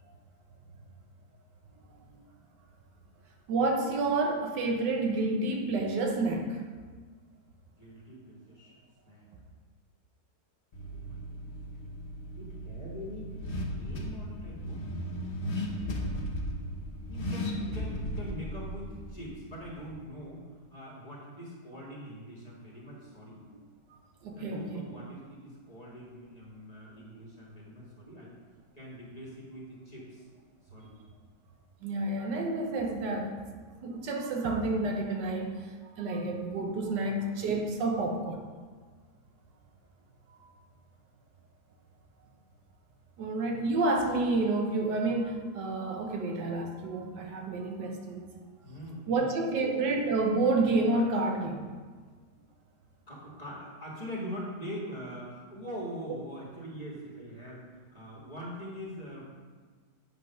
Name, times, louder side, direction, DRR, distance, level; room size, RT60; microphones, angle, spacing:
voice 1, 3.5-6.6 24.2-24.8 31.8-33.3 33.8-35.6 36.0-38.4 40.3-40.4 43.2-48.3 49.1-51.6, right 2 dB, 80° right, 2 dB, 1.5 m, -29 dB
voice 2, 7.8-9.3 10.8-11.5 12.3-15.4 17.1-23.4 24.2-28.3 28.7-30.3 30.7-31.0 33.1-33.2 36.2-36.4 37.0-37.3 37.9-38.0 48.6-49.6 53.1-59.2, equal, 25° left, -6 dB, 1.9 m, -43 dB
Car / Accelerating revving vroom, 10.7-19.9, equal, 40° left, 0.9 m, -36 dB
8.4 x 3.9 x 5.7 m, 1.5 s
omnidirectional pair, 1.8 m